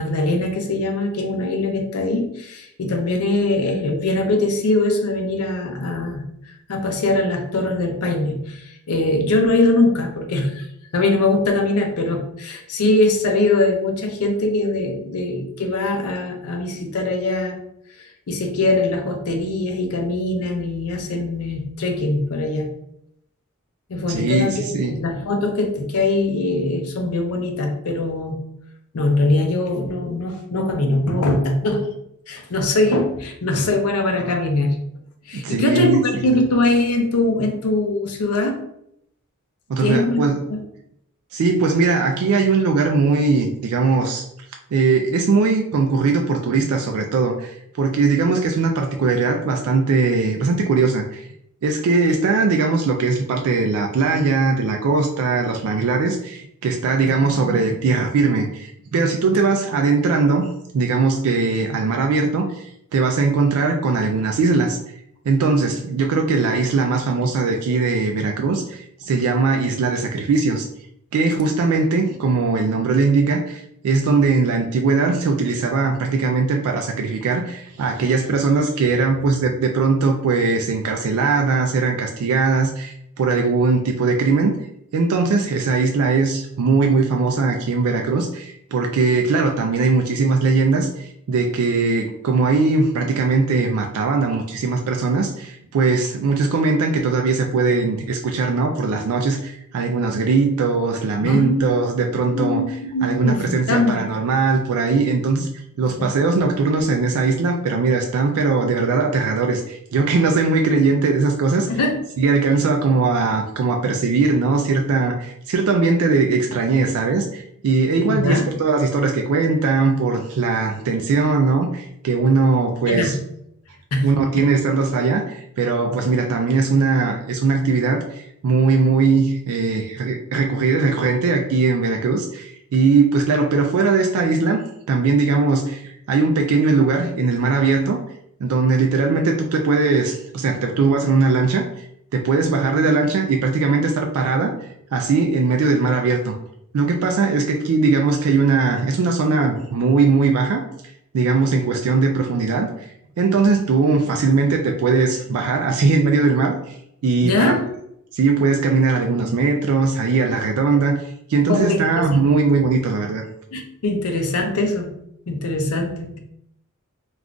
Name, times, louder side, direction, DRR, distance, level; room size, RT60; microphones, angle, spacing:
voice 1, 0.0-6.2 6.7-10.6 10.9-17.6 18.0-22.7 23.9-28.4 28.9-31.9 32.3-34.8 35.3-38.6 39.8-40.2 40.5-40.6 101.2-101.8 102.3-104.0 105.9-106.1 111.7-112.0 118.0-118.5 122.9-123.2 123.9-124.1 124.4-124.5 157.2-157.6 161.5-162.2 163.5-164.9 165.3-166.2, left 2 dB, 80° left, 4 dB, 0.5 m, -21 dB
voice 2, 24.1-24.9 35.3-36.2 39.7-40.4 41.3-44.3 44.7-51.3 51.6-60.5 60.7-64.8 65.3-70.7 71.1-84.5 84.9-102.6 103.0-105.5 105.8-111.7 112.2-123.2 124.0-134.6 134.9-138.0 138.4-146.4 146.7-152.9 153.2-156.7 157.0-157.6 158.1-161.0 161.3-163.2, right 4 dB, 75° right, 3 dB, 0.3 m, -20 dB
2.4 x 2.3 x 3.6 m, 0.75 s
head